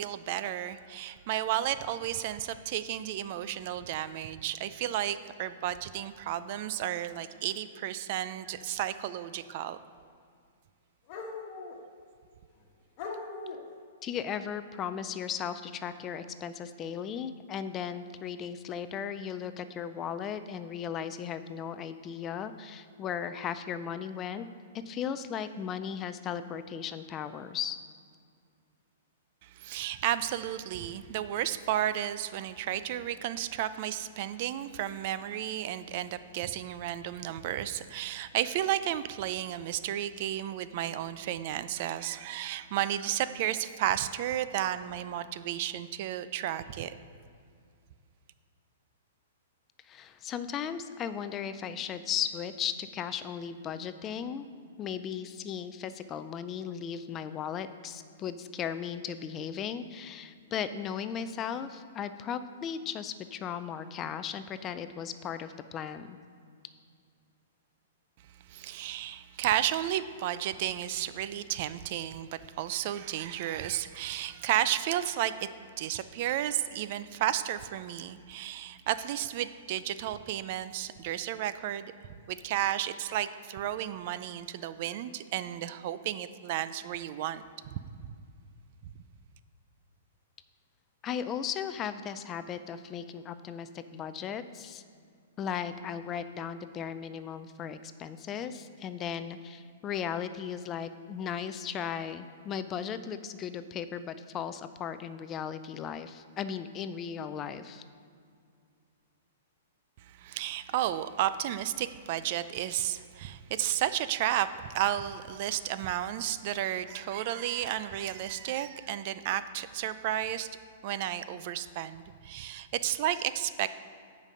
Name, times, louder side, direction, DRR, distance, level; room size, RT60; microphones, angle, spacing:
voice 1, 0.0-9.8 29.4-46.9 68.5-75.5 75.8-81.9 82.3-87.8 110.0-120.5 120.8-123.7, right 12 dB, 45° right, 13 dB, 0.4 m, -32 dB
sound 1, 5.5-5.6 6.6-6.8 9.4-9.5 11.1-11.9 12.5-12.6 13.0-13.8, left 4 dB, 40° left, 1.3 m, -40 dB
voice 2, 14.0-24.5 24.9-27.8 49.8-54.5 54.8-66.2 91.0-94.8 95.4-107.8, left 8 dB, 25° left, 11 dB, 0.4 m, -36 dB
9.8 x 5.2 x 5.2 m, 2.3 s
hypercardioid pair, 150°, 0 cm